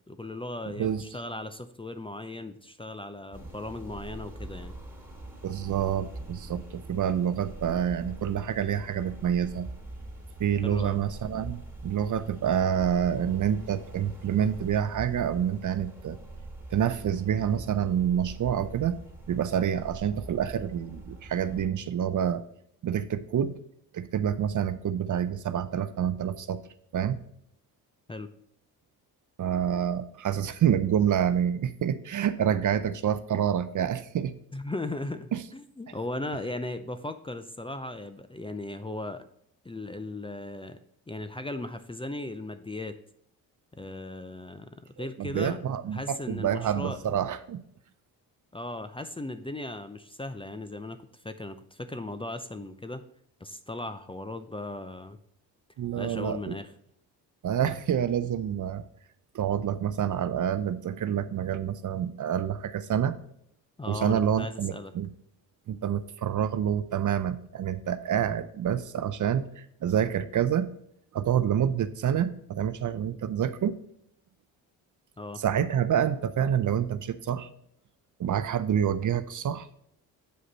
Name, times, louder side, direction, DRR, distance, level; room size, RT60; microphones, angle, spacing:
voice 1, 0.1-4.7 10.6-11.0 28.1-28.3 34.5-39.2 39.6-40.8 41.1-42.9 43.7-45.6 45.9-47.2 48.5-53.0 53.4-55.2 56.0-56.7 63.8-64.9 75.2-75.4, left 2 dB, 10° left, 10 dB, 0.5 m, -37 dB
Desert Approach, 3.3-21.7, right 2 dB, 5° right, 2.8 m, -43 dB
voice 2, 5.4-9.7 10.4-16.2 16.7-19.0 19.3-22.4 22.8-23.5 23.9-26.6 26.9-27.2 29.4-34.3 35.3-35.4 45.0-47.6 55.8-56.6 57.4-58.8 59.3-63.1 63.9-65.1 65.7-70.7 71.1-73.8 75.4-77.5 78.2-79.7, right 9 dB, 45° right, 12 dB, 0.6 m, -27 dB
8.1 x 5.0 x 4.0 m, 0.69 s
supercardioid pair, 55°, 44 cm